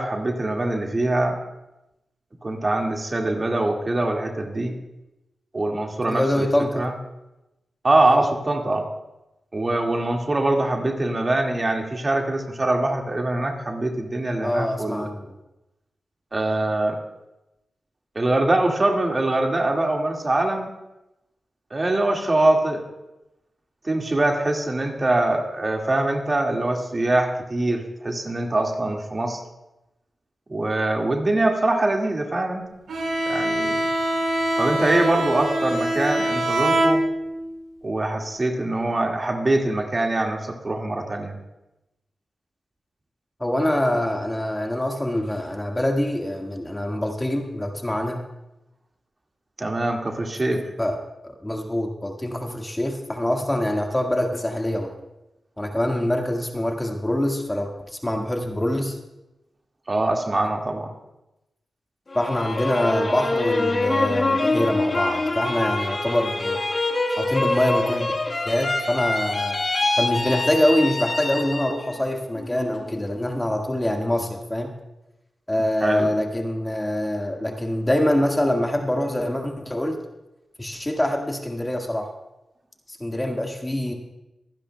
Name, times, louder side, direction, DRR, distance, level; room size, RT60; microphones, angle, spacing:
voice 1, 0.0-1.4 2.4-4.7 5.5-6.5 6.8-6.9 7.8-8.9 9.5-15.1 16.3-17.0 18.2-20.7 21.7-22.8 23.8-29.4 30.5-32.6 33.3-33.9 34.6-37.0 37.8-41.4 49.6-50.6 59.9-60.9 75.8-76.1, right 2 dB, 40° right, 2 dB, 1.9 m, -23 dB
voice 2, 6.1-6.8 8.0-8.2 14.4-15.2 43.4-48.2 50.8-54.9 55.6-58.9 62.1-66.6 67.2-68.1 68.4-69.6 70.0-74.7 75.5-80.0 80.6-82.1 83.0-83.9, left 1 dB, 15° left, 2 dB, 1.6 m, -24 dB
Bowed string instrument, 32.9-37.5, right 1 dB, 85° right, 3.9 m, -23 dB
sound 1, 62.1-71.9 72.3-73.0, left 2 dB, 45° left, 1.6 m, -25 dB
22.5 x 10.5 x 2.2 m, 0.95 s
cardioid pair, 45°, 0 cm